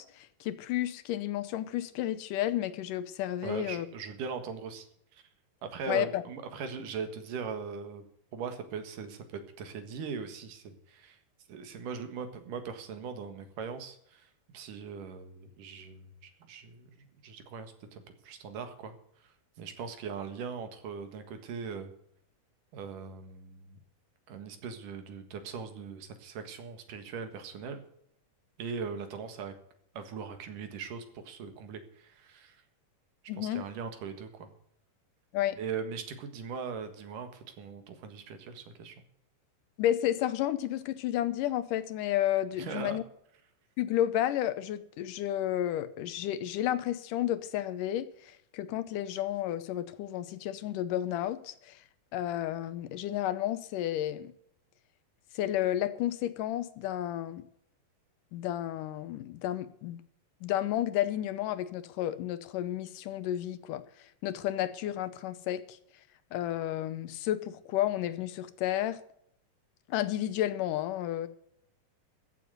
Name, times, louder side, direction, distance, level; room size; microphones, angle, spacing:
voice 1, 0.0-3.9 5.9-6.2 33.3-33.6 35.3-35.6 39.8-43.0 43.8-51.8 52.1-54.3 55.3-57.4 58.3-60.0 60.4-65.8 66.3-69.0 69.9-71.3, left 12 dB, 80° left, 2.3 m, -32 dB
voice 2, 3.4-4.9 5.1-5.2 5.6-8.0 8.3-11.2 11.5-18.9 19.2-21.9 22.7-23.8 24.3-27.8 28.6-29.5 29.9-32.6 33.4-34.5 35.6-39.0 42.6-43.0, right 6 dB, 70° right, 3.2 m, -40 dB
14.5 x 7.7 x 8.0 m
omnidirectional pair, 3.9 m